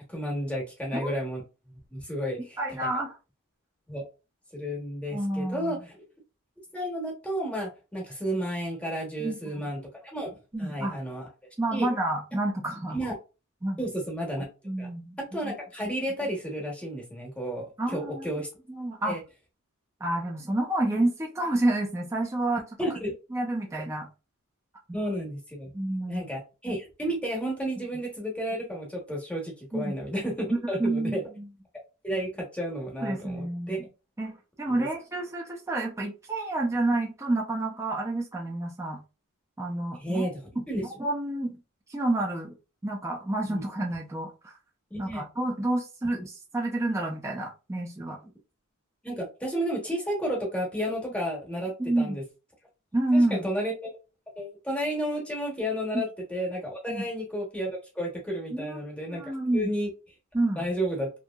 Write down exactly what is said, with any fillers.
ひゃくまんじゃ効かないぐらいもすごい高いな。をするんですけど、実際のだと、まあ、なんか数万円から十数万とかでも、はい、あの、あるし、まあ、まだなんとか。まあ、そうそうそう、まだなんとか。あとはなんか借りれたりするらしいんですね、こう、お教室で。ああ、でもその方が安いかもしれないですね。最初はちょっとやるみたいな。そうなんですよ。なんか、え、やってみて、本当に自分で続けられるかもちょっと正直怖いなみたいなのがあるので、いきなり買っちゃうのもなと思って。え、でも練習するとしたら、やっぱ一軒家じゃないとなかなかあれですかね、皆さん。あの、えー、どうなんでしょう。機能のある、なんかマンションとかじゃないと、なんかどう、どうする、されてるんだろうみたいな練習は。なんか私もでも小さい頃とかピアノとか習ってたんです。確かに隣の、隣のお家もピアノ習ってて、なんかお互いにこうピアノ聞こえてくるみたいなので、なんか普通に大丈夫だった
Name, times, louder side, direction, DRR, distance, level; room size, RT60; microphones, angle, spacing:
voice 1, 0.1-1.4 1.9-2.6 3.9-4.0 4.5-5.9 6.7-11.3 11.7-11.9 12.9-13.1 13.8-14.5 14.8-14.9 15.3-18.5 19.0-19.2 22.8-23.1 24.9-25.7 26.1-31.2 32.0-33.8 34.7-34.8 40.0-40.9 43.5-43.6 44.9-45.2 49.0-52.2 53.1-53.7 54.4-59.9 60.6-61.1, equal, 5° left, -1 dB, 0.9 m, -32 dB
voice 2, 2.6-3.2 5.1-5.8 9.2-9.3 10.5-11.0 11.6-13.0 13.6-13.8 14.6-15.5 17.8-18.2 18.7-19.2 20.0-22.6 23.3-24.1 24.9-25.0 25.7-26.3 29.7-29.9 30.8-31.5 33.0-33.9 34.2-39.0 39.6-40.3 40.6-41.6 41.9-42.5 42.8-44.5 45.0-48.2 51.8-52.2 52.9-53.5 55.9-56.0 56.9-57.0 58.5-58.8 59.1-59.7 60.3-60.7, right 2 dB, 15° right, 0 dB, 0.4 m, -29 dB
2.8 x 2.6 x 2.2 m, 0.31 s
head